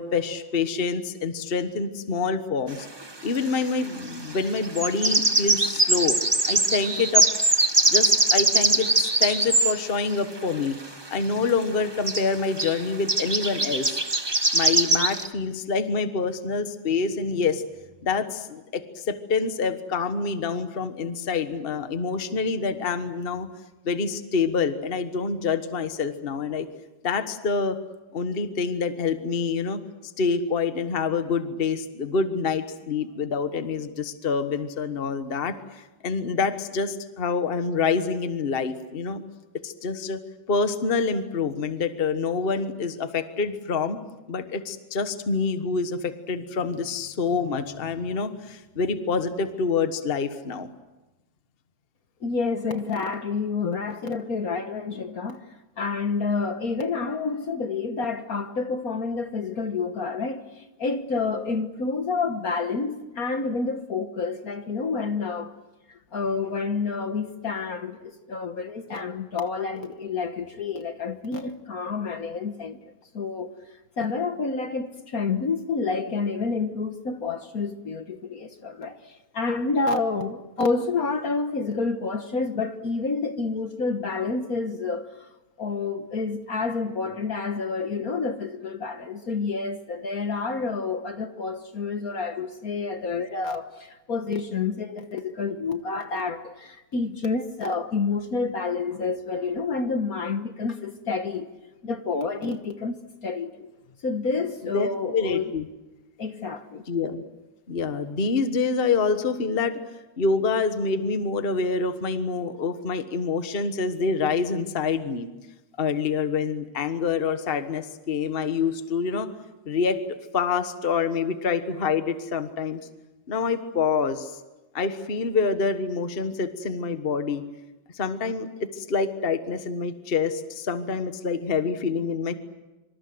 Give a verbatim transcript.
pa- patience and strength in small forms. Even my, my when my body feels slow, I thank it up. Just I thank it thanks it for showing up for me. I no longer compare my journey with anyone else. My mat feels like my personal space, and yes, that's acceptance have calmed me down from inside uh, emotionally. That I'm now very stable, and I don't judge myself now, and I that's the only thing that helped me, you know, stay quiet and have a good day's good night's sleep without any disturbance and all that. And that's just how I'm rising in life, you know. It's just a personal improvement that uh, no one is affected from, but it's just me who is affected from this so much. I'm, you know, very positive towards life now. Yes, exactly. You're absolutely right, Vanshika. And uh, even I also believe that after performing the physical yoga, right, it uh, improves our balance and even the focus. Like, you know, when uh, uh, when uh, we stand, uh, when we stand tall and in like a tree, like I feel calm and even centered. So somewhere I feel like it strengthens the leg and even improves the postures beautifully as well, right? And uh, also not our physical postures, but even the emotional balance is. Uh, uh, is as important as our, you know, the physical balance. So yes, there are uh, other postures, or I would say other uh, positions in the physical yoga that teaches uh, emotional balance as well. You know, when the mind becomes steady, the body becomes steady too. So this uh, uh, Definitely. exactly. Yeah. Yeah. These days I also feel that yoga has made me more aware of my mo- of my emotions as they rise inside me. Earlier, when anger or sadness came, I used to, you know, react fast or maybe try to hide it sometimes. Now I pause. I feel where the emotion sits in my body. Sometimes it's like tightness in my chest. Sometimes it's like heavy feeling in my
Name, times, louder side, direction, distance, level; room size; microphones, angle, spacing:
voice 1, 0.0-2.9 3.2-6.2 6.5-7.3 7.9-10.7 11.1-14.0 14.5-17.6 18.0-23.5 23.8-26.7 27.0-27.8 28.1-29.8 30.2-35.5 36.0-39.2 39.6-40.2 40.5-44.0 44.3-50.7 104.7-105.7 106.9-107.2 107.7-109.8 110.2-115.3 115.8-119.3 119.6-120.0 120.3-122.8 123.3-124.3 124.7-127.4 127.9-132.3, left 4 dB, 35° left, 1.4 m, -26 dB
sound 1, 2.7-2.8 4.6-9.8 11.5-11.6 11.8-11.9 12.1-12.3 12.6-12.8 13.1-15.3, right 2 dB, 15° right, 1.3 m, -21 dB
voice 2, 52.2-55.4 55.8-65.5 65.9-72.8 73.1-73.5 74.0-85.3 85.6-101.5 101.8-103.0 103.2-103.7 104.0-105.5 106.2-106.8, left 4 dB, 50° left, 1.6 m, -29 dB
26.0 x 26.0 x 7.9 m
omnidirectional pair, 2.1 m